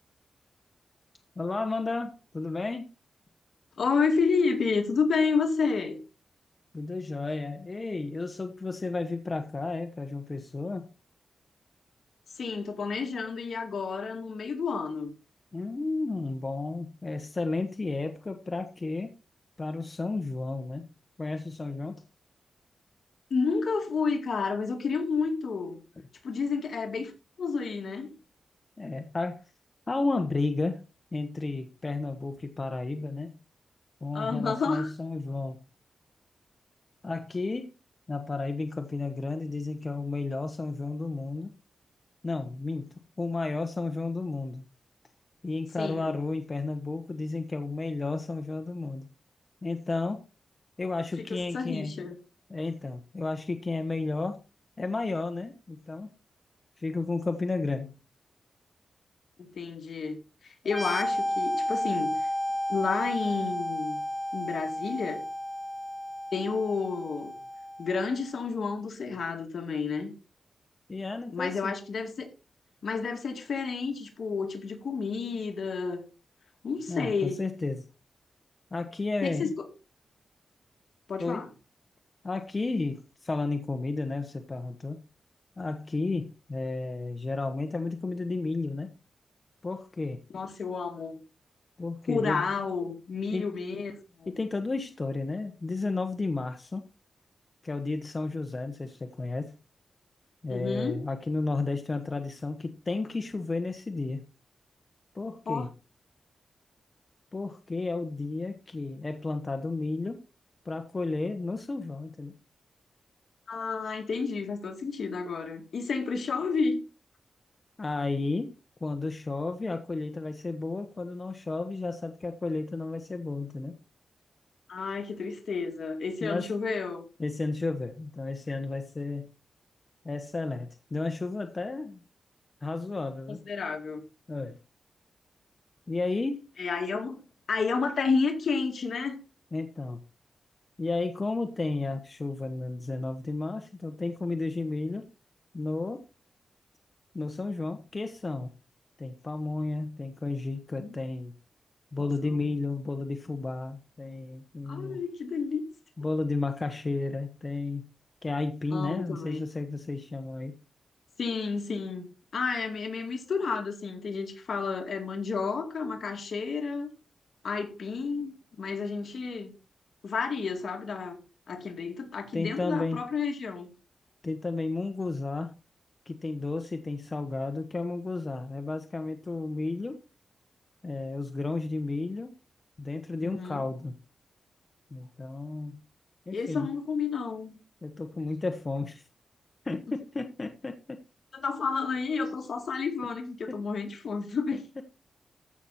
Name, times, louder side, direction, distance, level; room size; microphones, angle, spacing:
voice 1, 1.4-2.9 6.7-10.9 15.5-19.1 19.6-20.9 21.2-22.0 28.8-29.4 29.9-30.8 31.1-33.3 34.0-35.7 37.0-37.7 38.1-41.5 42.2-42.9 43.2-44.7 45.4-49.1 49.6-50.2 50.8-52.0 52.5-54.4 54.8-56.1 56.8-57.9 70.9-71.8 76.9-77.9 78.7-79.5 81.2-81.4 82.2-85.0 85.6-88.9 89.6-90.2 91.8-92.4 93.3-93.5 94.3-96.8 97.6-99.5 100.4-104.2 105.1-105.7 107.3-110.2 110.6-112.3 117.8-118.5 118.8-123.8 126.2-126.5 127.2-129.3 130.0-132.0 132.6-133.4 134.3-134.6 135.9-136.4 139.5-140.0 140.8-145.1 145.5-146.0 147.1-148.5 149.0-151.3 151.9-155.0 156.0-157.9 158.2-160.6 172.3-173.0 174.2-175.5 176.1-180.0 180.8-182.3 182.8-184.0 184.9-185.8 186.3-186.7 187.8-189.0 189.6-191.0 193.5-193.6, left 3 dB, 30° left, 1.2 m, -32 dB
voice 2, 3.8-6.0 12.3-15.1 23.3-25.8 26.2-27.1 27.4-28.2 34.1-34.9 45.8-46.1 51.2-52.2 59.4-60.2 60.4-62.3 62.7-64.0 64.3-65.2 66.3-67.4 67.8-70.1 71.3-72.3 72.8-76.0 76.6-77.4 79.2-79.7 81.1-81.5 90.3-91.2 92.1-94.3 100.5-101.0 105.5-105.7 113.5-116.8 124.7-127.0 133.3-134.0 136.6-137.2 137.5-139.2 150.8-151.0 152.0-152.5 154.7-155.6 158.7-159.4 161.2-166.9 167.4-168.3 168.6-169.5 170.0-171.2 171.5-173.7 183.2-183.6 186.3-187.6 191.3-194.7, left 5 dB, 65° left, 2.3 m, -30 dB
sound 1, 60.6-68.2, equal, 10° left, 0.9 m, -32 dB
14.5 x 6.2 x 4.3 m
wide cardioid pair, 110°, 0 cm